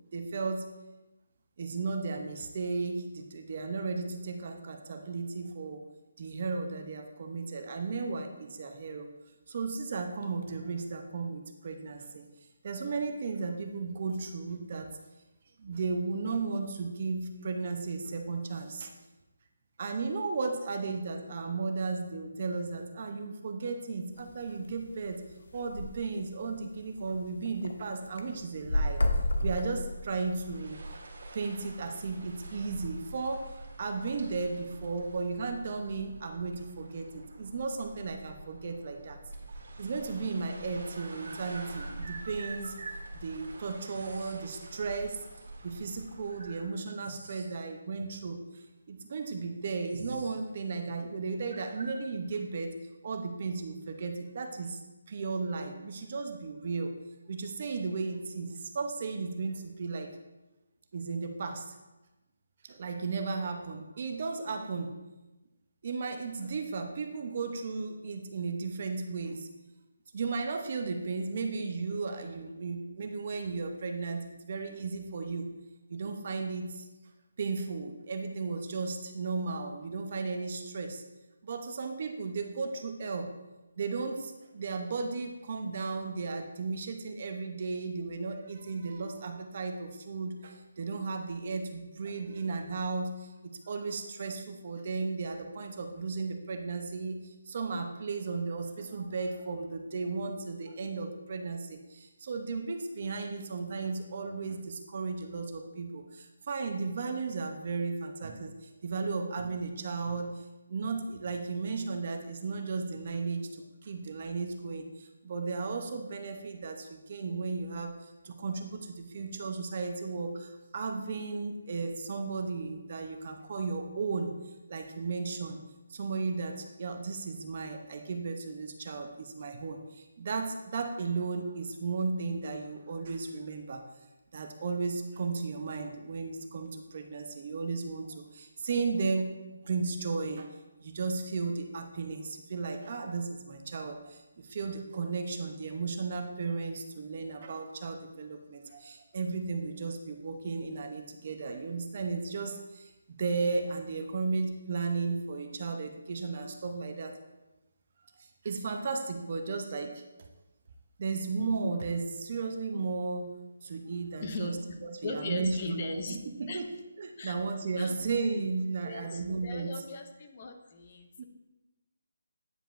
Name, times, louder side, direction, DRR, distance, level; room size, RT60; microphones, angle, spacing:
voice 1, 0.1-0.7 1.6-5.8 6.2-9.1 9.5-12.3 12.6-14.9 15.6-19.0 19.8-25.2 25.5-29.0 29.4-30.8 31.3-33.5 33.8-39.2 39.8-42.7 43.2-45.3 45.6-52.8 53.0-54.8 55.1-57.0 57.3-60.1 60.9-61.7 62.6-65.0 65.8-69.5 70.1-75.5 75.9-76.9 77.4-81.0 81.4-83.3 83.8-110.4 110.7-118.0 118.2-124.3 124.7-125.6 125.9-133.8 134.3-139.4 139.6-140.5 140.8-157.1 158.2-160.1 161.0-166.7 167.0-169.7 171.2-171.3, right 4 dB, 40° right, 5 dB, 0.6 m, -35 dB
sound 1, 24.2-24.4 24.9-25.0 25.2-25.3 25.5-25.9 26.5-26.6 27.0-27.7 28.0-30.3, left 1 dB, 80° left, 0.7 m, -29 dB
sound 2, 29.3-46.6, right 1 dB, 65° right, 1.6 m, -46 dB
sound 3, 39.7-39.8 40.9-43.1 43.9-44.4 45.6-45.7 46.3-47.7 48.0-48.1 48.9-49.0 49.3-50.4 50.7-50.9 51.5-52.0, right 3 dB, 80° right, 1.0 m, -46 dB
voice 2, 164.2-166.2 166.5-166.6 167.2-167.4 167.8-168.1 168.8-171.2, left 3 dB, 35° left, 6 dB, 0.5 m, -39 dB
9.3 x 4.9 x 2.5 m, 1.1 s
hypercardioid pair, 170°, 0 cm